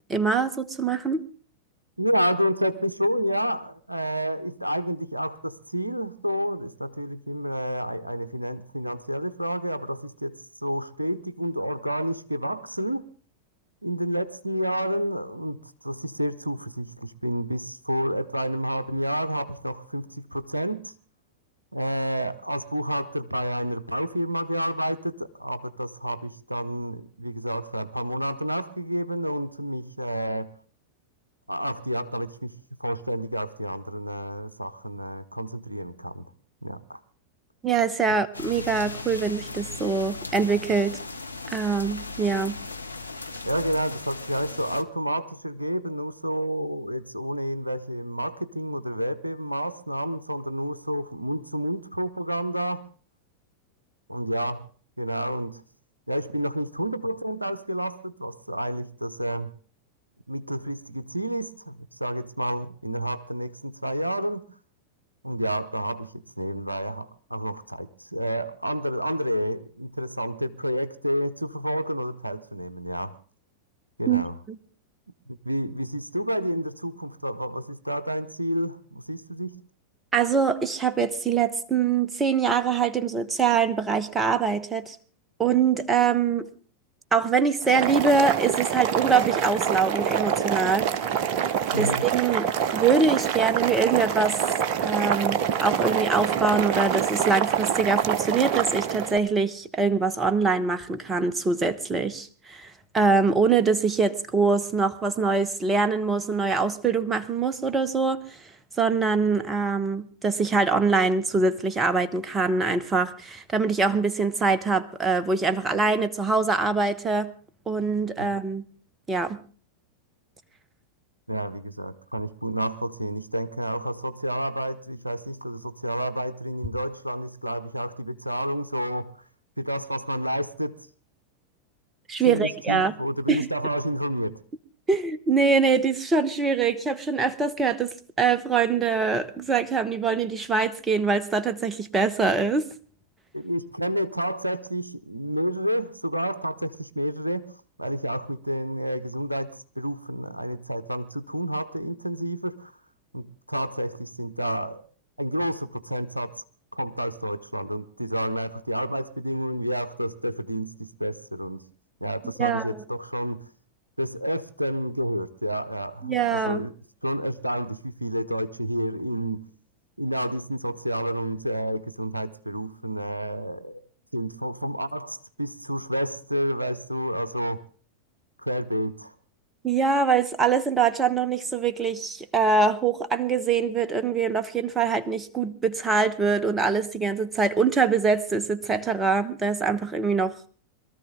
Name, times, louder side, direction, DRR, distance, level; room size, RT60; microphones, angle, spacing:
voice 1, 0.1-1.2 37.6-41.0 41.5-42.6 74.1-74.6 80.1-85.0 85.4-86.5 87.1-90.9 91.8-94.4 94.8-108.2 108.8-117.3 117.7-118.6 119.1-119.4 132.1-132.9 133.3-133.5 134.9-142.7 162.4-162.8 166.0-166.6 179.6-190.3, right 5 dB, 15° right, 11 dB, 1.1 m, -24 dB
voice 2, 2.0-13.0 13.8-20.9 21.7-30.5 31.5-32.5 32.8-36.3 36.6-37.0 43.4-52.9 54.1-54.7 55.0-55.6 56.1-59.5 60.3-64.4 65.2-73.2 74.0-74.4 75.3-79.5 91.7-92.1 118.2-118.3 121.3-129.2 129.6-130.8 132.2-134.4 143.3-147.4 147.8-152.7 153.1-154.8 155.2-156.4 156.8-161.6 162.0-163.4 164.0-166.7 167.0-169.4 170.0-173.8 174.1-177.6 178.4-179.1, equal, 85° right, 13 dB, 0.6 m, -29 dB
sound 1, 38.3-44.8, left 3 dB, 80° left, 0.8 m, -37 dB
Boiling, 87.6-99.2, right 8 dB, 45° right, 0.9 m, -26 dB
22.0 x 13.5 x 3.7 m, 0.40 s
figure-of-eight pair, 90°, 0 cm